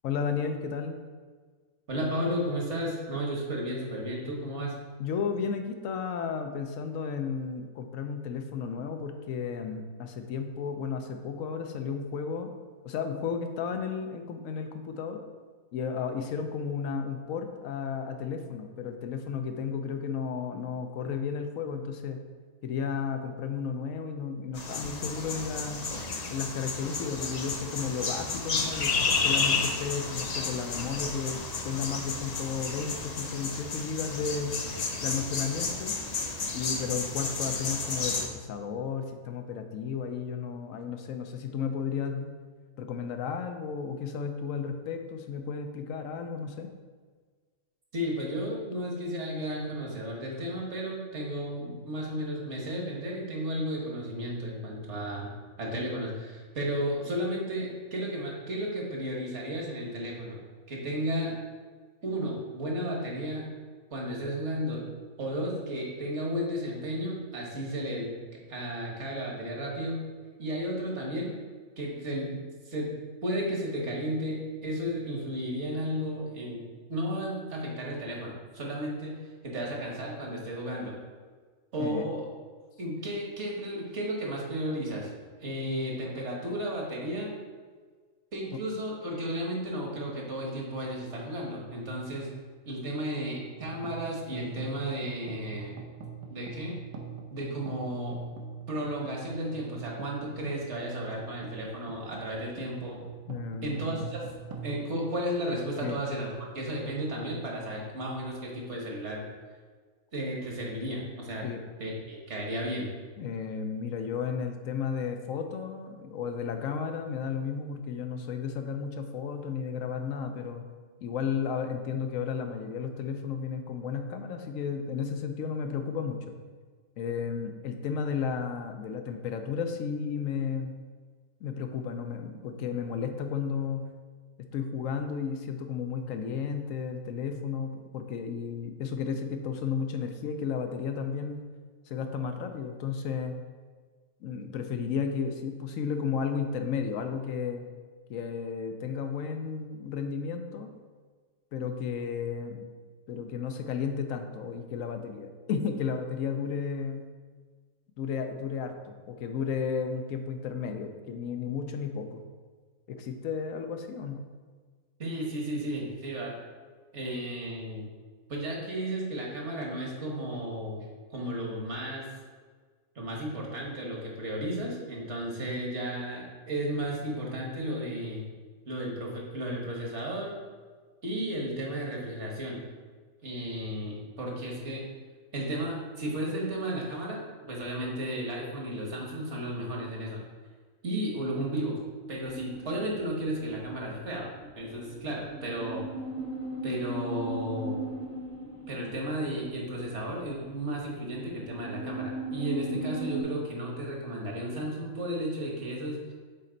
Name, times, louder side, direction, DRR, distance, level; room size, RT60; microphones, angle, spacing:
voice 1, 0.0-1.0 5.0-12.5 12.8-15.2 15.7-22.2 22.6-25.8 26.3-34.6 35.0-35.9 36.5-42.3 42.8-46.7 81.8-82.1 103.3-104.0 105.8-106.0 111.4-111.6 113.2-120.6 121.0-126.3 127.0-130.7 131.4-133.8 134.5-141.4 141.9-143.4 144.2-147.7 148.1-150.7 151.5-152.7 153.1-157.1 158.0-162.2 162.9-164.2, left 6 dB, 75° left, 6 dB, 1.0 m, -33 dB
voice 2, 1.9-4.7 47.9-55.3 55.6-60.4 60.7-61.4 62.0-63.4 63.9-64.9 65.2-68.2 68.5-70.0 70.4-71.3 71.8-72.4 72.7-72.9 73.2-79.2 79.4-80.9 81.7-82.3 82.8-85.1 85.4-87.3 88.3-92.3 92.6-95.8 96.3-96.8 97.3-98.2 98.7-103.0 103.6-104.4 104.6-109.2 110.1-111.5 111.8-112.9 165.0-166.4 166.9-167.9 168.3-170.9 171.1-172.1 172.9-178.3 178.6-180.4 181.0-182.6 183.2-184.8 185.3-190.2 190.8-191.8 192.1-194.3 194.5-195.8 196.6-197.8 198.7-206.0, equal, 60° right, -1 dB, 1.5 m, -33 dB
sound 1, 24.6-38.3, left 4 dB, 55° left, 0.4 m, -32 dB
sound 2, 93.4-105.8, right 7 dB, 85° right, 1.2 m, -44 dB
sound 3, 192.2-203.2, right 1 dB, 15° left, 0.7 m, -39 dB
6.6 x 4.1 x 3.9 m, 1.5 s
omnidirectional pair, 1.4 m